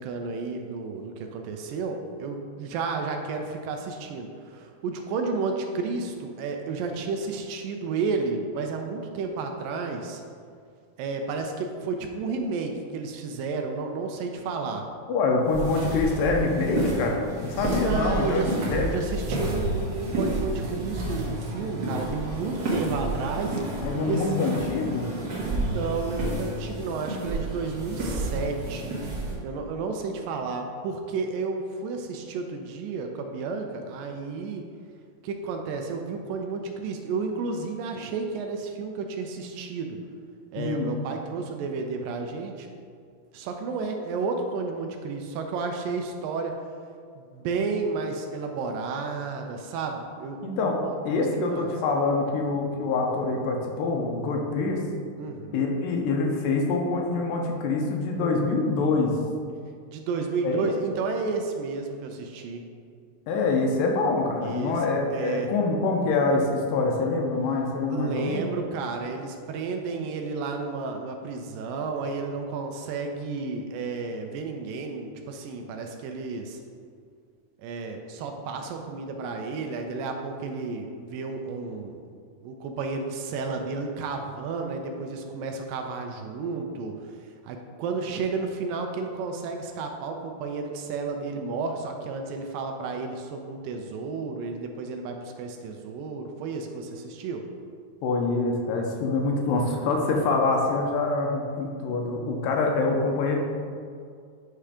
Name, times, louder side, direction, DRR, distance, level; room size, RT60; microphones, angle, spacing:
voice 1, 0.0-10.2 11.0-14.8 17.8-23.6 24.1-24.3 25.3-34.6 35.2-40.0 40.5-42.7 43.3-46.5 47.2-51.7 55.2-55.7 59.9-62.6 64.4-64.8 65.1-65.5 67.9-76.6 77.6-82.0 82.4-97.4, right 4 dB, 80° right, 4 dB, 2.2 m, -32 dB
voice 2, 15.1-18.9 23.8-25.1 40.6-40.9 50.4-50.8 51.1-54.8 55.5-59.2 60.4-60.7 63.3-68.4 98.0-103.4, left 3 dB, 80° left, 1 dB, 2.3 m, -25 dB
sound 1, 15.4-29.4, right 1 dB, 55° right, 1.3 m, -30 dB
9.3 x 3.3 x 4.9 m, 2.2 s
omnidirectional pair, 4.2 m